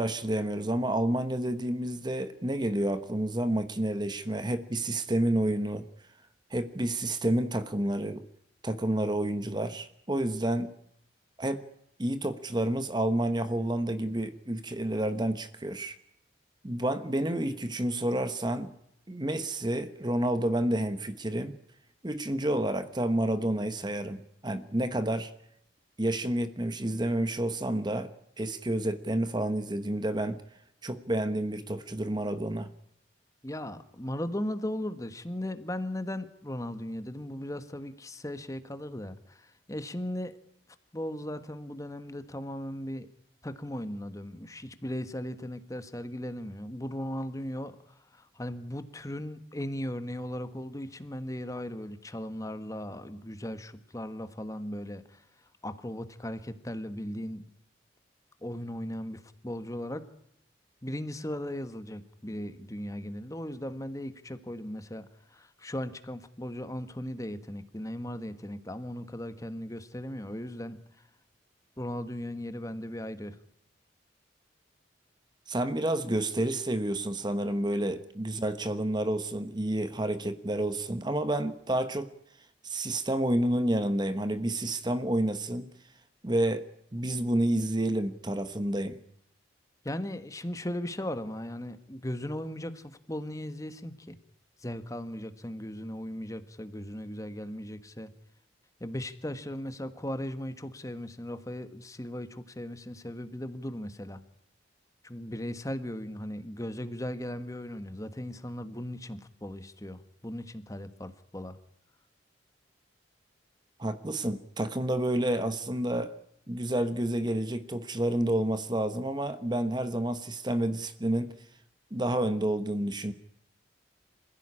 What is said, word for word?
karşılayamıyoruz ama Almanya dediğimizde ne geliyor aklımıza? Makineleşme, hep bir sistemin oyunu, hep bir sistemin takımları, takımları oyuncular. O yüzden hep iyi topçularımız Almanya, Hollanda gibi ülkelerden çıkıyor. Ben- Benim ilk üçümü sorarsan Messi, Ronaldo ben de hemfikirim. Üçüncü olarak da Maradona'yı sayarım. Yani ne kadar yaşım yetmemiş, izlememiş olsam da eski özetlerini falan izlediğimde ben çok beğendiğim bir topçudur Maradona. Ya Maradona da olurdu. Şimdi ben neden Ronaldinho dedim? Bu biraz tabii kişisel şey kalır da. Ya şimdi futbol zaten bu dönemde tamamen bir takım oyununa dönmüş. Hiç bireysel yetenekler sergilenemiyor. Bu Ronaldinho hani bu türün en iyi örneği olarak olduğu için ben de yeri ayrı, böyle çalımlarla, güzel şutlarla falan, böyle akrobatik hareketlerle bildiğin oyun oynayan bir futbolcu olarak birinci sırada yazılacak biri dünya genelinde. O yüzden ben de ilk üçe koydum. Mesela şu an çıkan futbolcu Anthony de yetenekli, Neymar da yetenekli ama onun kadar kendini gösteremiyor. O yüzden Ronaldinho'nun yeri bende bir ayrı. Sen biraz gösteriş seviyorsun sanırım, böyle güzel çalımlar olsun, iyi hareketler olsun. Ama ben daha çok sistem oyununun yanındayım. Hani bir sistem oynasın ve biz bunu izleyelim tarafındayım. Yani şimdi şöyle bir şey var ama yani gözüne uymayacaksa futbol niye izleyesin ki? Zevk almayacaksan, gözüne uymayacaksa, gözüne güzel gelmeyecekse. Ya Beşiktaşların mesela Quaresma'yı çok sevmesinin, Rafael Silva'yı çok sevmesinin sebebi de budur mesela. Çünkü bireysel bir oyun, hani göze güzel gelen bir oyun oynuyor. Zaten insanlar bunun için futbolu istiyor. Bunun için talep var futbola. Haklısın. Takımda böyle aslında güzel göze gelecek topçuların da olması lazım ama ben her zaman sistem ve disiplinin daha önde olduğunu düşün.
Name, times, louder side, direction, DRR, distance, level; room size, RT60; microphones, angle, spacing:
voice 1, 0.0-5.8 6.5-8.2 8.6-10.7 11.4-11.6 12.0-15.9 16.6-18.7 19.1-21.6 22.0-25.3 26.0-28.1 28.4-30.4 30.8-32.7 75.5-82.1 82.6-85.7 86.2-86.7 86.9-89.0 113.8-116.2 116.5-121.3 121.9-123.1, right 1 dB, 25° right, 11 dB, 1.1 m, -29 dB
voice 2, 33.4-40.4 40.9-43.1 43.4-55.3 55.6-57.5 58.4-60.0 60.8-70.8 71.8-73.4 89.8-94.2 94.6-98.1 98.8-104.2 105.0-111.6, left 1 dB, 20° left, 11 dB, 1.5 m, -37 dB
27.0 x 16.0 x 9.9 m, 0.74 s
head